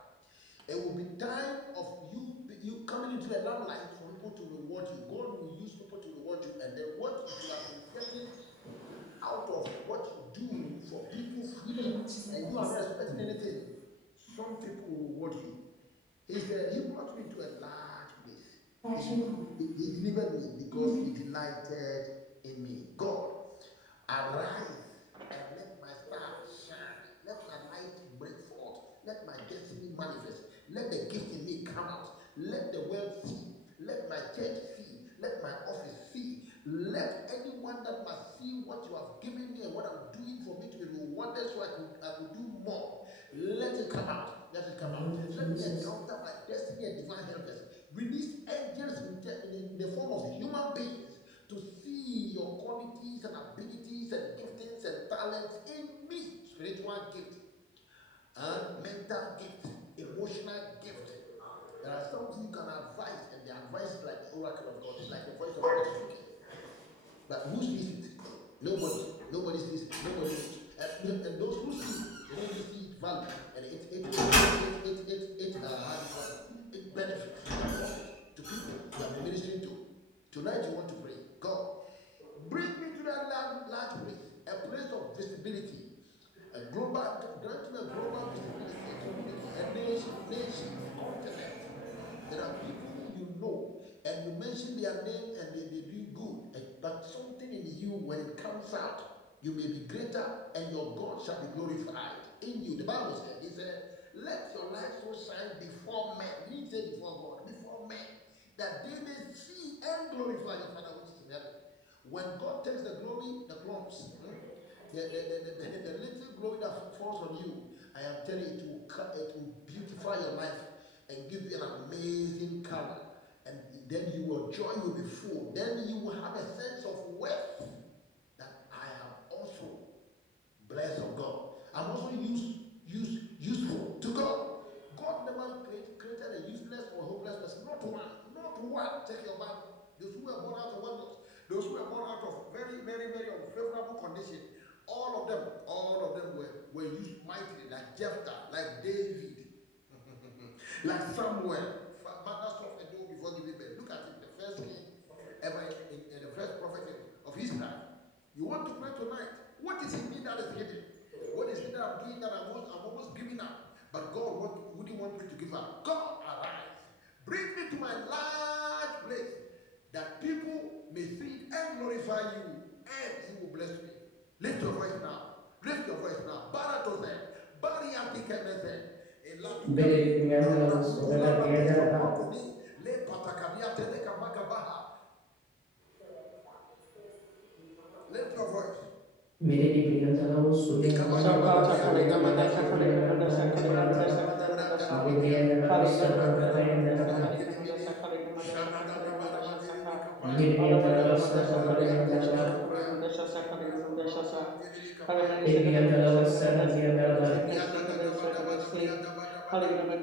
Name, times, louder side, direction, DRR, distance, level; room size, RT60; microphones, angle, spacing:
voice 1, 0.3-8.3 8.9-11.9 12.3-13.7 14.2-15.6 16.3-18.6 18.9-19.2 19.6-22.0 22.4-23.3 23.6-25.0 25.3-28.7 29.0-33.5 33.8-57.3 57.9-61.2 61.8-65.6 66.1-66.3 67.3-68.3 68.6-76.3 76.7-78.0 78.4-79.8 80.3-91.7 92.3-99.0 99.4-111.5 111.9-114.4 114.7-123.0 123.4-127.7 128.4-129.8 130.6-132.6 132.8-134.5 134.9-139.7 140.0-149.4 149.9-154.8 155.2-157.8 158.3-159.3 159.6-160.8 161.1-169.4 169.9-174.0 174.4-175.3 175.6-180.1 180.4-184.8 188.1-188.9 190.8-193.0 193.5-195.4 195.9-198.0 198.4-200.5 200.9-203.0 203.4-205.4 207.3-209.8, left 2 dB, 70° left, 1 dB, 0.5 m, -39 dB
voice 2, 8.6-9.2 11.7-12.2 13.1-13.2 18.8-19.4 20.7-20.9 43.3-43.6 44.8-45.8 58.4-58.6 60.0-60.1 61.0-61.1 61.4-61.9 65.6-65.7 66.4-66.8 82.2-82.3 86.4-86.5 114.3-114.9 155.2-155.3 161.1-161.3 179.4-182.1 186.0-186.6 186.9-187.1 187.6-188.0 189.4-194.2 194.9-197.3 200.2-202.4 205.4-207.3, equal, 15° left, -9 dB, 1.3 m, -28 dB
sound 1, 68.8-69.3 69.9-70.5 70.8-71.0 71.5-72.6 73.2-73.4 74.0-74.9 75.5-76.7 77.3-79.4, equal, 40° left, 1.0 m, -35 dB
sound 2, 87.9-93.1, right 1 dB, 90° right, 0.8 m, -44 dB
voice 3, 191.2-195.1 195.6-197.0 197.2-198.6 199.0-199.5 199.8-200.0 200.3-210.0, right 1 dB, 25° right, 0 dB, 0.5 m, -32 dB
2.5 x 2.3 x 2.5 m, 1.1 s
wide cardioid pair, 85°, 20 cm